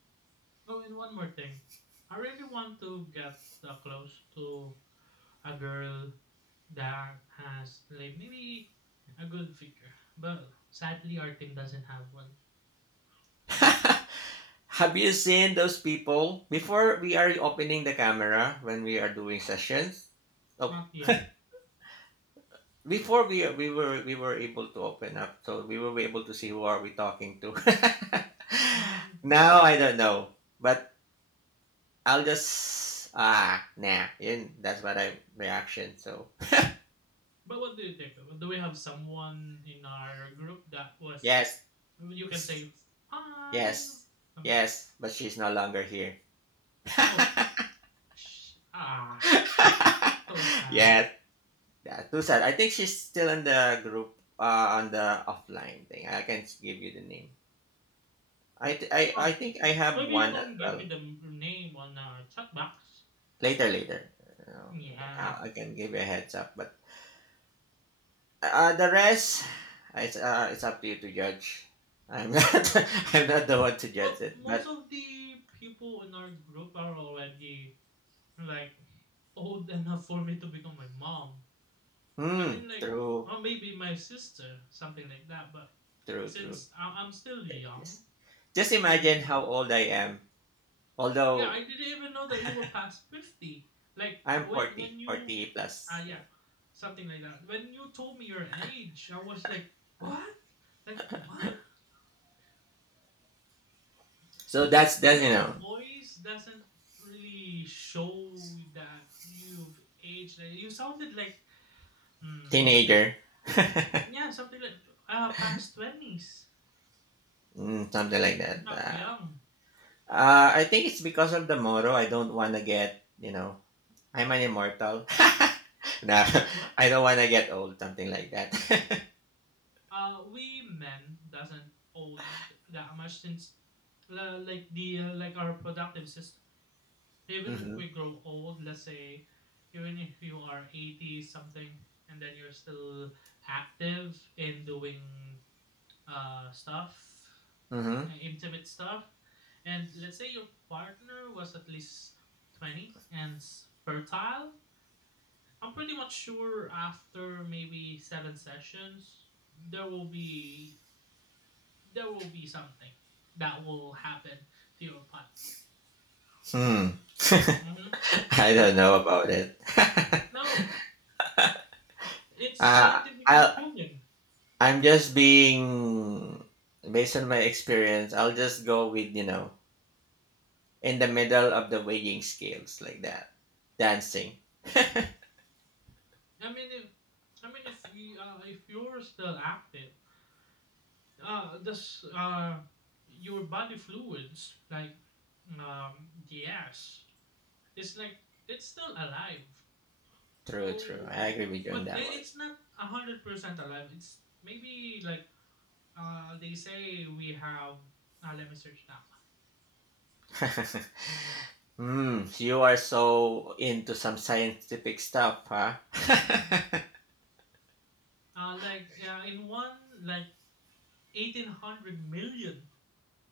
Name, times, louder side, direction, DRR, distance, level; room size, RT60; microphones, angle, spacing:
voice 1, 0.7-1.6 2.1-3.3 3.6-4.7 5.1-6.1 6.7-8.6 9.2-12.3 13.1-13.2 20.7-21.1 28.7-29.2 37.4-41.3 42.0-42.8 43.1-44.0 44.4-44.5 47.0-47.2 48.2-49.3 50.3-50.9 59.1-59.3 59.9-63.0 64.7-65.4 74.0-77.7 78.4-79.0 79.4-81.4 82.3-82.8 83.2-85.7 86.3-88.0 88.8-89.3 91.3-93.6 94.0-94.1 94.4-95.3 95.9-96.2 96.7-99.6 100.0-100.3 100.9-101.7 104.6-104.8 105.1-106.6 107.0-112.6 114.0-116.4 118.4-119.4 126.3-126.7 129.9-133.5 134.1-136.3 137.3-139.2 139.7-141.8 142.1-145.4 146.1-147.4 148.0-149.0 149.3-150.4 150.7-152.1 152.6-154.5 155.6-159.2 159.5-160.7 161.8-162.9 163.3-165.2 166.3-166.4 167.6-167.9 170.3-170.7 172.3-174.0 186.4-186.9 187.4-190.2 191.2-192.7 193.1-195.0 195.4-197.0 197.8-198.1 198.5-199.5 200.6-201.3 201.6-204.1 204.4-205.2 205.9-207.9 208.2-209.0 216.3-216.6 218.3-220.3 221.1-222.6, right 1 dB, 80° right, 1 dB, 1.6 m, -40 dB
voice 2, 13.5-20.0 20.6-20.7 21.0-21.2 21.8-22.0 22.9-28.2 28.5-30.3 30.6-30.8 32.1-36.7 41.2-41.5 43.5-43.9 44.4-46.1 46.9-47.4 49.2-51.1 51.9-54.1 54.4-57.3 58.6-60.3 60.6-60.8 63.4-64.0 64.5-64.7 65.2-67.1 68.4-71.6 72.1-74.1 74.5-74.6 82.2-83.2 86.1-86.3 88.5-90.2 91.0-91.5 92.3-92.4 94.3-94.7 95.1-95.8 101.4-101.5 104.5-105.5 112.5-113.1 113.4-114.0 115.3-115.6 117.6-118.9 120.1-122.9 123.2-123.5 124.1-129.0 132.2-132.5 137.5-137.8 147.7-148.1 165.4-165.6 166.4-167.6 167.9-170.8 171.2-171.5 172.0-172.2 172.6-173.0 173.3-173.5 174.6-176.4 176.8-179.5 180.8-183.2 183.8-184.3 184.6-185.1 200.5-202.0 210.3-211.5 211.8-216.8 218.6-218.7, right 2 dB, 15° right, 4 dB, 0.4 m, -26 dB
3.9 x 2.2 x 3.7 m, 0.29 s
head